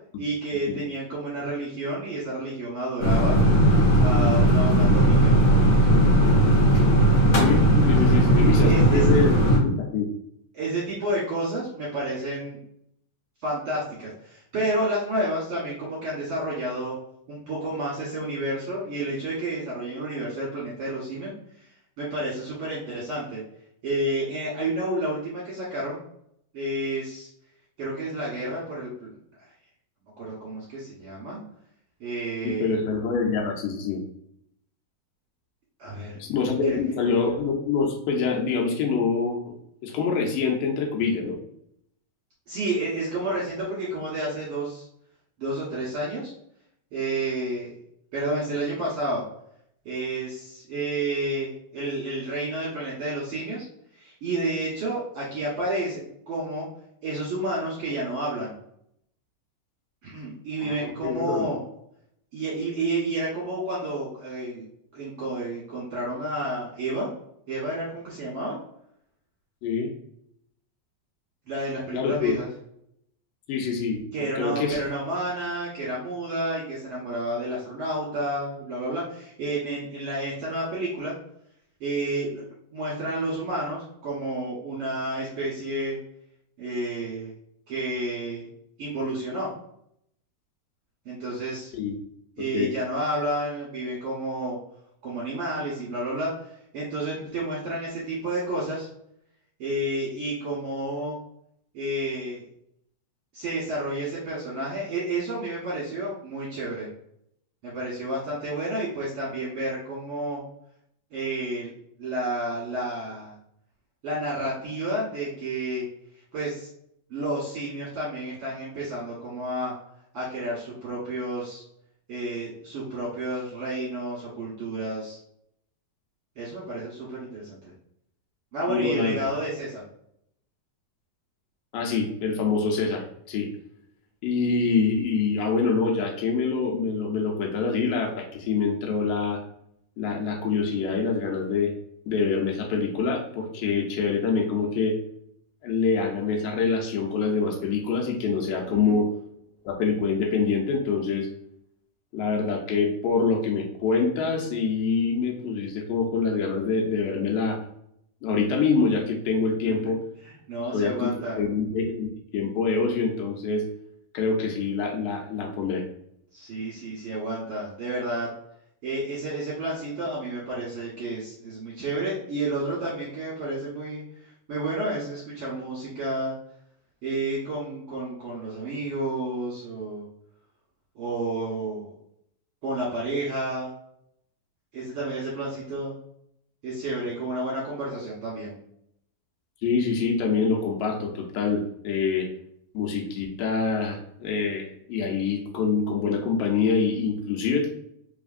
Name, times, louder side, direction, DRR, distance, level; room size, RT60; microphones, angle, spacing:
voice 1, 0.2-3.4 4.0-5.4 8.1-8.2 8.6-9.0 10.5-12.6 13.4-16.9 17.3-21.3 22.0-23.4 23.8-26.0 26.5-27.3 27.8-29.1 30.2-31.4 32.0-32.7 35.8-36.2 36.6-37.0 42.5-44.8 45.4-46.3 46.9-47.7 48.1-49.2 49.8-53.6 54.0-56.7 57.0-58.6 60.0-61.6 62.3-64.7 64.9-67.1 67.5-68.6 71.5-72.5 74.1-81.1 81.8-82.5 82.7-86.0 86.6-87.3 87.7-88.5 88.8-89.5 91.0-91.7 92.4-94.6 95.0-96.3 96.7-98.9 99.6-101.2 101.7-102.4 103.3-106.9 107.6-110.4 111.1-111.7 112.0-113.3 114.0-115.9 116.3-116.7 117.1-119.7 120.1-121.6 122.1-125.2 126.4-127.7 128.5-129.8 148.7-149.0 160.5-161.4 166.3-168.3 168.8-176.3 177.0-180.1 180.9-181.9 182.6-183.7 184.7-185.9 186.6-188.6, right 1 dB, 60° right, -7 dB, 1.5 m, -30 dB
sound 1, 3.0-9.6, right 1 dB, 60° left, 1.4 m, -18 dB
voice 2, 7.9-10.1 32.4-34.0 36.2-39.4 39.8-41.4 60.6-61.5 69.6-69.9 71.9-72.4 73.5-74.0 74.4-74.8 91.7-92.0 92.4-92.7 128.7-129.2 131.7-133.5 134.2-139.4 140.0-141.7 142.1-145.0 145.6-149.1 149.7-151.3 152.1-157.6 158.2-160.0 160.7-162.1 162.3-163.6 164.1-165.8 189.6-192.3 192.7-197.7, left 5 dB, 80° left, 1 dB, 2.3 m, -25 dB
4.8 x 3.5 x 2.5 m, 0.73 s
omnidirectional pair, 4.0 m